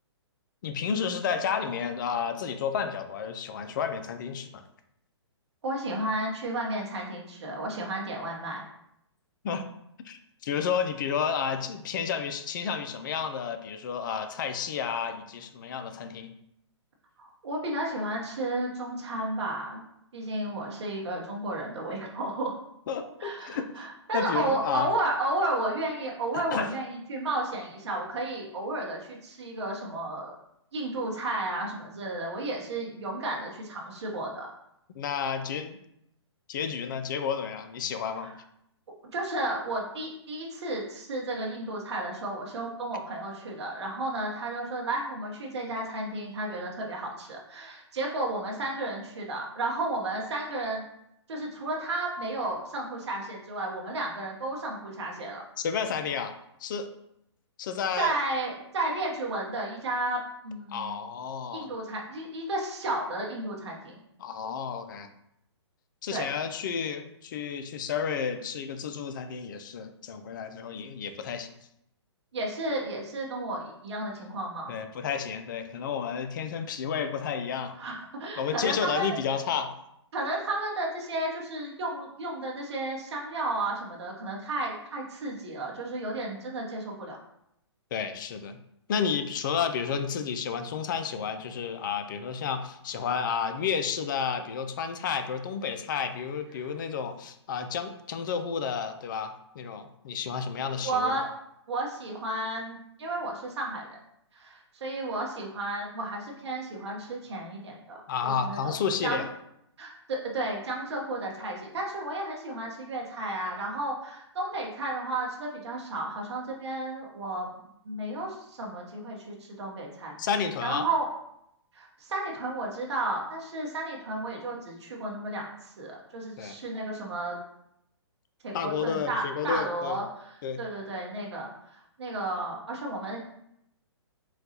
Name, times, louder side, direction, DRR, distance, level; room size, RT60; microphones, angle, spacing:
voice 1, 0.6-4.7 9.4-9.7 10.0-16.3 22.9-23.9 24.1-24.9 26.3-26.7 34.9-35.8 36.5-38.3 55.6-56.9 57.6-58.1 60.7-61.7 64.2-65.1 66.0-71.5 74.7-77.8 78.4-79.7 87.9-88.6 88.9-101.2 108.1-109.3 120.2-120.9 126.4-126.5 128.5-130.0 130.4-130.6, left 7 dB, 45° left, 8 dB, 0.4 m, -31 dB
voice 2, 5.6-8.6 17.2-19.8 20.1-22.5 23.2-30.3 30.7-34.5 39.1-50.8 51.3-55.4 58.0-61.0 61.5-64.0 66.1-66.3 72.3-74.7 77.8-79.2 80.1-87.2 100.8-101.2 101.7-104.0 104.3-108.0 108.2-108.8 109.0-109.2 109.8-117.5 117.8-120.1 120.6-121.1 121.7-127.4 128.4-133.2, right 2 dB, 65° right, -2 dB, 0.9 m, -33 dB
4.0 x 2.3 x 2.7 m, 0.78 s
hypercardioid pair, 135°, 15 cm